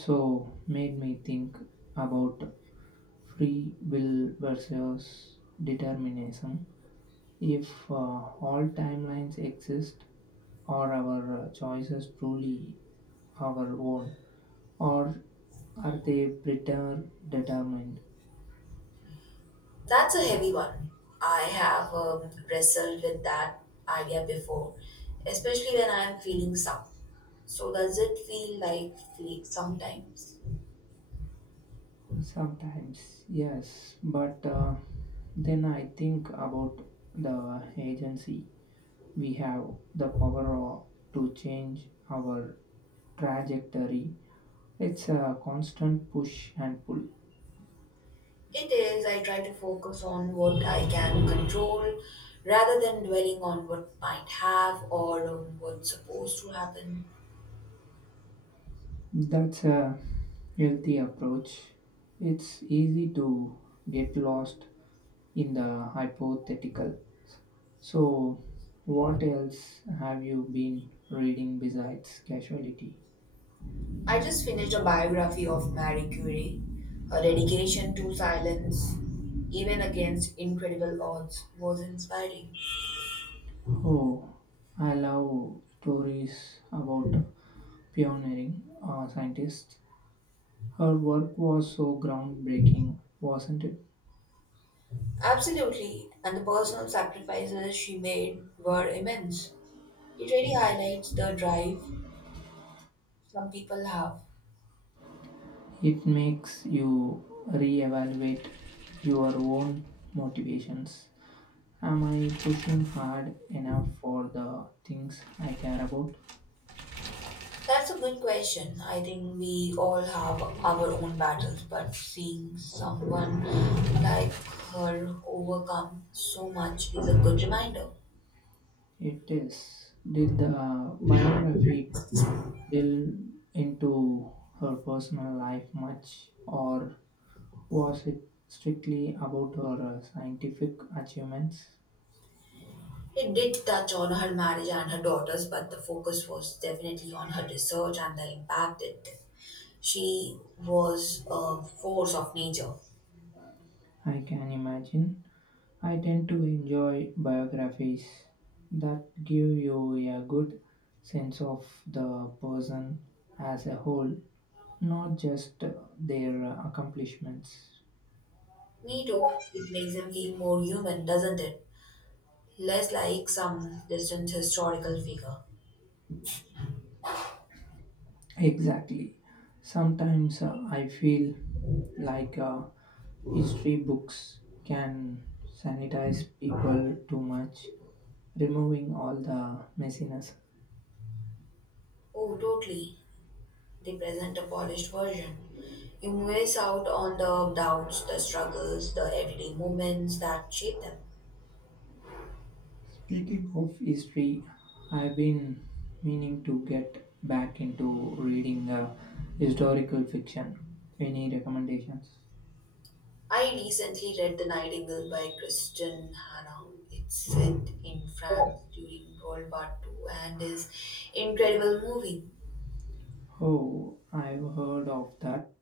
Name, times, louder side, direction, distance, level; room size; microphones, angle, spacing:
voice 1, 0.0-1.6 1.9-2.5 3.3-6.7 7.4-9.9 10.7-12.7 13.3-14.2 14.8-15.2 15.8-17.9 30.3-30.4 32.2-34.8 35.2-36.8 37.1-38.4 39.2-40.8 41.1-42.5 43.2-44.2 44.8-47.1 59.1-60.2 60.6-61.7 62.2-63.6 63.9-64.7 65.3-67.0 67.3-67.4 67.8-68.4 68.9-73.0 83.7-84.4 84.8-87.1 87.7-89.6 90.7-92.9 93.2-93.8 99.5-100.3 102.0-102.8 105.0-111.5 111.8-116.1 129.0-131.8 132.7-136.9 137.7-138.2 138.5-141.7 154.0-155.2 155.8-158.2 158.7-160.6 161.0-163.0 163.4-164.2 164.8-167.8 176.1-176.3 177.5-177.6 178.3-181.7 182.0-183.0 183.3-184.4 184.6-185.2 185.5-187.7 188.3-190.3 202.9-210.6 211.0-212.1 223.3-225.4, right 1 dB, 10° right, 1.1 m, -31 dB
voice 2, 19.9-20.8 21.2-23.6 23.9-26.9 27.5-30.6 31.1-31.2 32.1-32.3 35.4-35.5 40.1-40.3 48.5-57.0 69.0-69.2 74.1-76.6 77.1-83.4 83.6-83.8 87.0-87.2 92.5-92.7 94.9-99.5 100.2-102.1 103.3-104.2 108.9-109.0 112.9-113.0 113.7-113.9 117.7-127.9 130.2-130.4 131.0-132.7 142.5-149.1 149.4-152.7 153.1-153.5 163.4-163.5 164.6-164.7 168.8-171.6 172.6-175.4 176.2-176.7 177.0-177.4 181.6-182.2 183.2-183.6 186.0-186.2 186.5-186.8 191.1-191.2 192.1-192.9 193.8-200.9 202.0-202.4 204.9-205.0 209.3-209.5 210.5-210.6 213.3-216.8 217.1-222.2, left 2 dB, 10° left, 1.6 m, -30 dB
sound 1, 73.6-80.2, equal, 30° left, 1.5 m, -35 dB
Rolling Curtain, 107.9-110.4 110.7-110.8 111.8-113.2 113.5-113.6 115.2-118.3 119.9-121.9 123.5-125.2, right 3 dB, 75° right, 0.8 m, -45 dB
3.3 x 2.7 x 2.3 m
wide cardioid pair, 180°, 38 cm